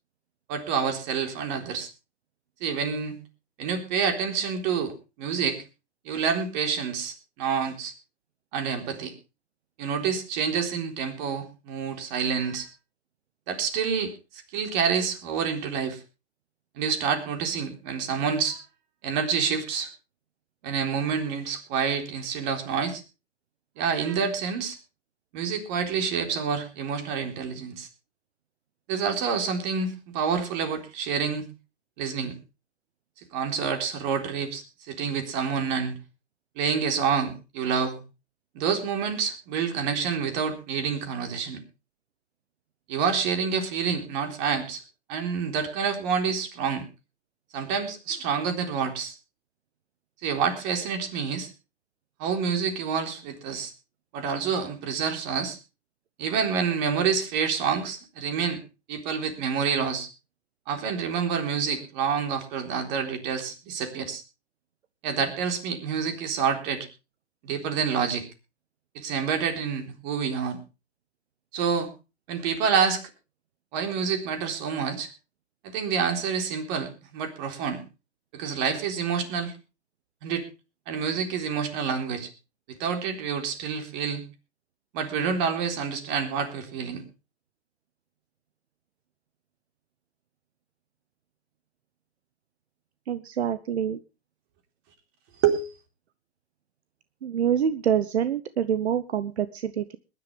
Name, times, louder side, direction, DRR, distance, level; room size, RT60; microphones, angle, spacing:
voice 1, 0.5-1.9 2.6-3.2 3.6-5.6 6.0-7.9 8.5-9.1 9.8-12.7 13.5-16.0 16.8-18.6 19.0-19.9 20.6-23.0 23.8-24.8 25.3-27.9 28.9-31.5 32.0-32.4 33.3-36.0 36.6-38.0 38.5-41.6 42.9-44.8 45.1-46.9 47.5-49.1 50.2-51.5 52.2-53.7 54.1-55.6 56.2-58.6 58.9-60.1 60.7-64.2 65.0-66.9 67.4-68.2 68.9-70.6 71.5-71.9 72.3-73.0 73.7-75.1 75.6-77.8 78.3-79.5 80.2-80.5 80.9-82.3 82.7-84.2 84.9-87.0 95.4-95.7, right 6 dB, 45° right, 5 dB, 3.9 m, -28 dB
voice 2, 93.1-94.0 97.2-100.0, right 8 dB, 80° right, 14 dB, 0.9 m, -26 dB
21.5 x 11.0 x 3.4 m, 0.30 s
hypercardioid pair, 120°, 32 cm